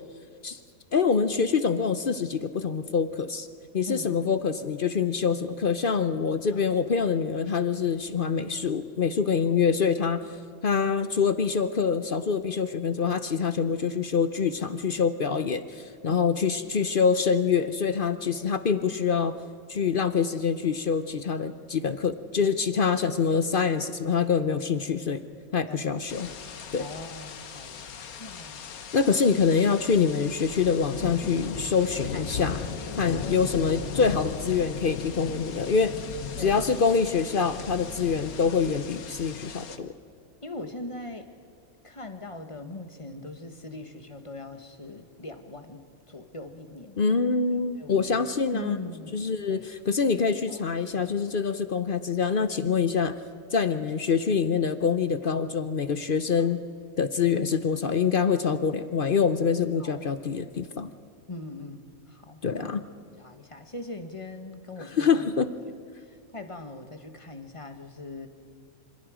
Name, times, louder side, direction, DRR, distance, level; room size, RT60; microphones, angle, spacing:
voice 1, 0.9-3.5 3.7-10.2 10.6-19.3 19.7-25.2 25.5-26.3 26.7-26.9 28.9-32.6 33.0-35.9 36.4-39.9 47.0-48.8 49.1-53.1 53.5-56.6 57.0-60.9 62.4-62.8 64.9-65.5, left 6 dB, 45° left, 11 dB, 0.8 m, -25 dB
voice 2, 3.8-4.3 6.5-6.7 16.1-16.4 25.7-25.9 26.8-28.7 29.0-29.3 32.1-32.7 33.1-33.7 36.4-36.7 39.7-39.8 40.4-41.3 41.8-47.2 47.8-48.3 48.5-49.7 50.5-50.6 50.9-51.1 53.6-53.9 56.4-56.5 59.8-60.1 61.3-62.8 63.2-65.3 65.9-68.3, left 2 dB, 25° left, 7 dB, 1.4 m, -41 dB
sound 1, 26.1-39.8, left 6 dB, 85° left, 1.5 m, -37 dB
27.0 x 26.0 x 5.0 m, 2.3 s
omnidirectional pair, 1.5 m